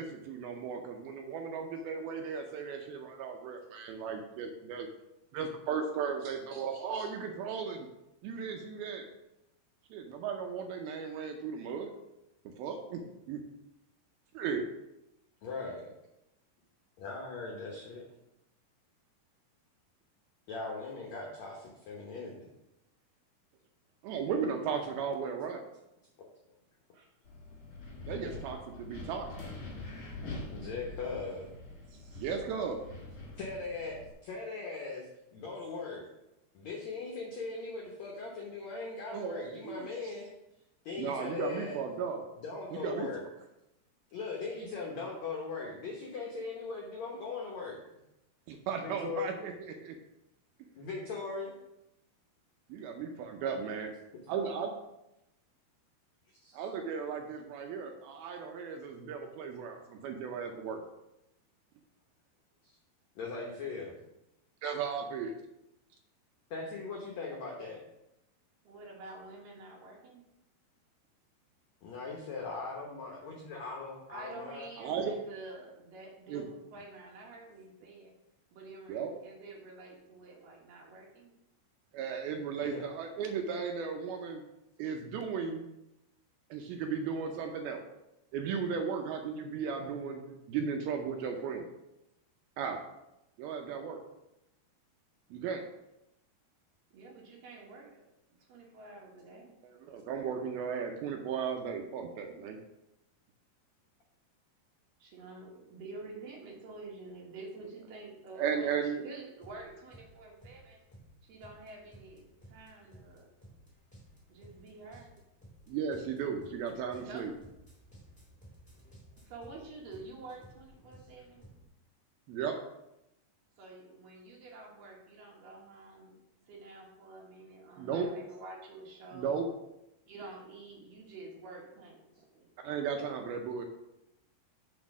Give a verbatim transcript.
listen to no more, because when a woman don't get that way, they'll say that shit right off real, man. Like, that's, that's, that's the first term they throw up. Oh, you controlling, you this, you that. Shit, nobody don't want their name ran through the mud. The fuck? Shit. Right. Yeah, I heard that shit. Y'all women got toxic femininity. Oh, women are toxic all the way around. They just toxic to be toxic. Just cuz. Yes, cuz. Tell their ass, tell their ass, go to work. Bitch, you ain't finna tell me what the fuck I'm finna do. I ain't got to work. You my man. Then you no, you got me fucked up. Don't you go to work. Look, then you tell them don't go to work. Bitch, you can't tell me what to do. I'm going to work. I know, right? Victoria. You got me fucked up, man. I, I, I look at it like this right here. Idle hands is the devil playground. So take your ass to work. That's how you feel. That's how I feel. Fancy, what you think about that? What about women not working? No, you said idle mind. What you said? Idle. Idle hands is the that devil's playground. I heard what you said, but it yep. Is it relates to it like not working? Uh, it relates to uh, anything that a woman is doing, and she could be doing something else. If you was at work, how can you be out doing, getting in trouble with your friend? How? You don't have that work. You can't. Yeah, but you can't work twenty-four hours a day. Look, I'm working your ass twenty-four hours a day. Fuck that, man. She gonna be a resentment towards you if that's what you think. So and, and she could work twenty-four seven. She don't have any time to just be her. Yeah, she do. She got time to so, sleep. So what you do? You work twenty-four seven? Yep. So when you get off work, you don't go home, sit down for a minute, um, nope. Maybe watch you a show. Nope. You don't eat. You just work. I ain't got time for that bullshit.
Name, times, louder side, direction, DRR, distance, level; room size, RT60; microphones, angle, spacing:
voice 1, 0.0-4.9 5.3-7.9 8.2-9.1 9.9-11.9 12.6-13.0 13.3-13.4 14.3-14.7 24.0-25.6 28.1-29.3 32.1-32.8 39.1-40.1 41.0-42.3 42.7-43.1 48.5-49.5 49.8-50.0 52.7-53.9 54.3-54.7 56.5-60.8 64.6-65.3 74.8-75.1 76.3-76.5 78.9-79.1 81.9-84.4 84.8-85.7 86.5-87.8 88.3-91.7 92.6-92.8 93.4-94.0 95.3-95.6 99.6-102.6 108.4-109.1 115.7-117.3 122.3-122.6 127.8-128.1 129.1-129.5 132.6-133.7, right 6 dB, 80° right, 4 dB, 2.3 m, -35 dB
voice 2, 6.2-7.2 26.9-27.1 68.6-70.2 74.1-78.1 78.5-81.3 96.9-97.9 98.5-99.5 105.0-110.8 111.2-113.3 114.3-115.1 116.9-117.2 119.3-121.4 123.6-126.2 126.5-129.3 130.1-132.5, right 3 dB, 65° right, -2 dB, 2.7 m, -49 dB
voice 3, 15.4-15.9 17.0-18.1 20.5-22.5 26.2-26.3 28.2-28.3 30.4-31.6 33.4-36.1 36.5-40.3 40.8-41.8 42.4-43.2 44.1-47.8 48.8-49.4 50.7-51.5 56.4-56.7 62.6-62.7 63.1-63.9 66.5-67.8 71.8-74.7 82.6-82.9 121.2-121.3, left 4 dB, 80° left, -1 dB, 1.5 m, -39 dB
Wind, 27.2-34.1, left 2 dB, 50° left, 1.9 m, -45 dB
sound 1, 109.4-121.7, equal, 10° left, 0.4 m, -57 dB
7.4 x 4.3 x 6.0 m, 0.89 s
omnidirectional pair, 4.7 m